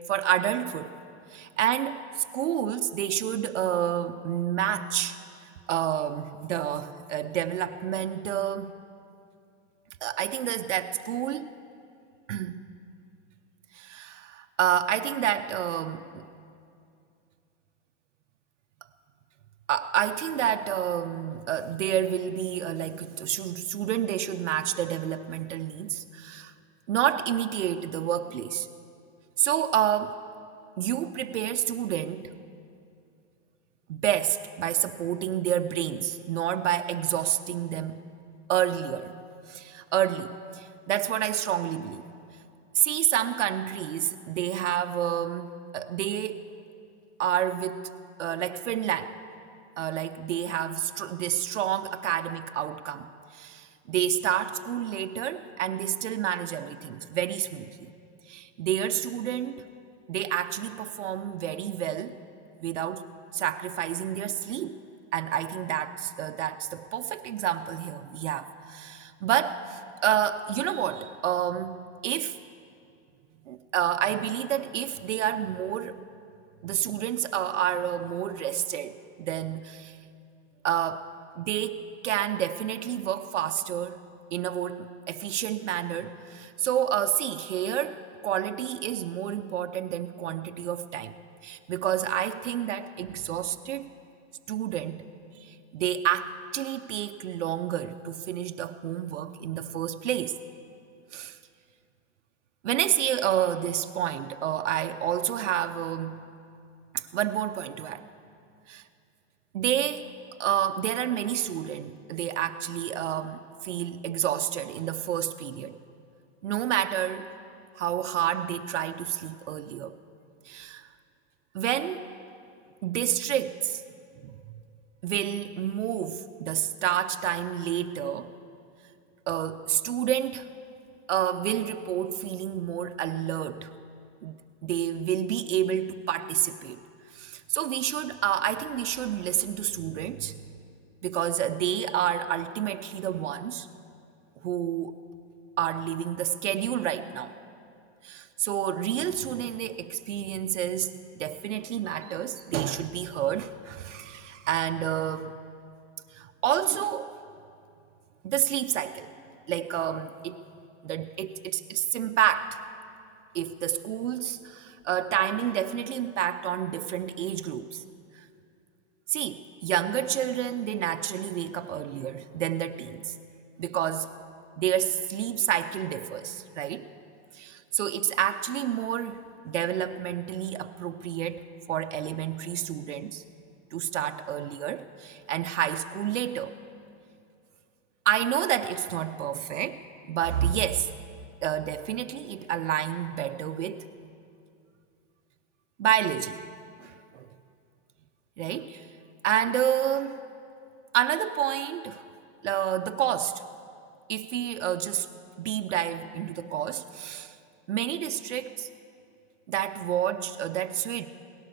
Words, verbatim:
for adulthood. And schools, they should uh, match um, the uh, development. Uh, I think that that school uh, I think that um, I I think that um, uh, there will be uh, like the stu- student, they should match the developmental needs, not imitate the workplace. So uh, you prepare student best by supporting their brains, not by exhausting them earlier. Early. That's what I strongly believe. See, some countries, they have um, uh, they are with uh, like Finland, uh, like they have str- this strong academic outcome. They start school later and they still manage everything very smoothly. Their student, they actually perform very well without sacrificing their sleep, and I think that's uh, that's the perfect example here we have. But uh, you know what? Um, if uh, I believe that if they are more, the students uh, are uh, more rested, then uh, they can definitely work faster in a more efficient manner. So, uh, see, here quality is more important than quantity of time, because I think that exhausted student, they actually take longer to finish the homework in the first place. When I say uh, this point, uh, I also have um, one more point to add. They uh, there are many students, they actually um, feel exhausted in the first period, no matter how hard they try to sleep earlier. When districts will move the start time later, a student uh, will report feeling more alert. They will be able to participate. So we should, uh, I think we should listen to students, because they are ultimately the ones who are living the schedule right now. So real student experiences definitely matters. They should be heard, and uh, also the sleep cycle, like um, it the it, it's its impact, if the schools uh, timing definitely impact on different age groups. See, younger children, they naturally wake up earlier than the teens, because their sleep cycle differs, right? So it's actually more developmentally appropriate for elementary students to start earlier and high school later. I know that it's not perfect, but yes, uh, definitely it aligns better with biology, right? And uh, another point, uh, the cost. If we uh, just deep dive into the cost, many districts that watch uh, that switch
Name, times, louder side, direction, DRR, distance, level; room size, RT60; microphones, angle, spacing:
voice 1, 0.1-1.0 1.3-5.2 5.7-8.7 10.0-11.5 12.3-12.6 13.7-16.3 19.7-26.5 26.9-28.7 29.4-30.2 30.8-32.3 33.9-38.1 38.5-39.2 39.5-42.0 42.7-46.5 47.2-49.2 49.8-57.9 58.3-59.6 60.1-62.2 62.6-63.0 63.3-64.8 65.1-72.4 73.5-76.0 76.6-80.0 80.6-81.1 81.3-84.0 84.3-91.1 91.4-93.9 94.5-95.1 95.4-100.3 101.1-101.4 102.6-106.2 106.9-108.0 108.7-108.8 109.5-110.1 110.4-115.8 116.4-117.3 117.8-120.0 120.5-120.9 121.5-122.1 122.8-123.8 124.2-124.4 125.0-128.3 129.3-130.5 131.1-133.7 134.2-134.3 134.6-136.8 137.1-140.4 141.0-143.7 144.4-145.0 145.6-147.3 148.0-155.3 156.1-157.1 158.2-159.1 159.5-160.4 160.8-162.6 163.3-167.8 168.2-168.3 169.1-173.1 173.6-174.1 174.6-176.9 177.3-183.2 183.7-186.5 188.1-189.8 190.1-190.9 191.4-193.9 195.8-196.4 196.8-197.3 198.4-198.9 199.2-200.2 200.9-202.0 202.4-203.4 204.1-205.1 205.4-207.3 207.7-208.7 209.5-211.1, right 11 dB, 85° right, 7 dB, 0.7 m, -29 dB
17.5 x 12.0 x 6.7 m, 2.5 s
hypercardioid pair, 150°, 36 cm